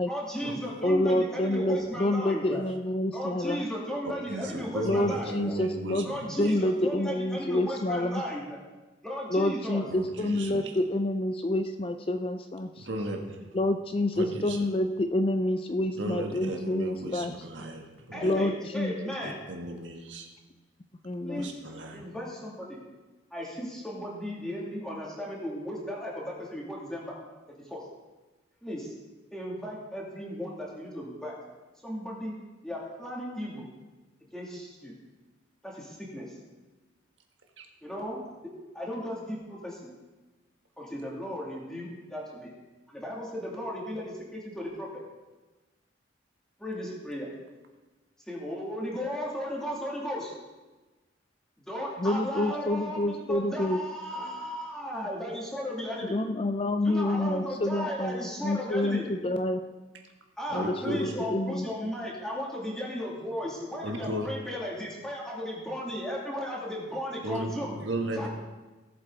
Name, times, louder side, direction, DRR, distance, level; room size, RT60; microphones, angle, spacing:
voice 1, 0.0-2.6 3.1-5.5 6.0-8.6 9.0-9.8 18.1-19.4 21.2-21.5 21.9-22.8 23.3-27.2 27.5-27.8 28.6-28.9 29.3-31.4 31.8-32.4 32.6-33.7 34.3-34.9 35.6-36.4 37.8-39.9 40.8-42.5 42.9-45.0 46.6-47.3 48.3-50.3 51.6-56.1 56.8-59.1 60.4-67.7 68.2-68.3, equal, 5° left, -5 dB, 2.8 m, -35 dB
voice 2, 0.8-3.7 4.9-6.1 6.4-8.2 9.3-12.9 13.5-17.3 18.2-18.9 21.0-21.5 52.0-53.8 56.1-59.6 60.5-61.7, left 1 dB, 30° left, 7 dB, 0.4 m, -28 dB
voice 3, 4.3-6.5 9.9-10.7 12.7-13.5 14.1-14.7 15.9-18.3 19.2-20.3 21.3-22.1 37.6-37.7 60.5-61.1 63.8-64.3 67.2-68.3, right 1 dB, 75° right, 2 dB, 1.5 m, -35 dB
18.0 x 7.8 x 4.0 m, 1.2 s
head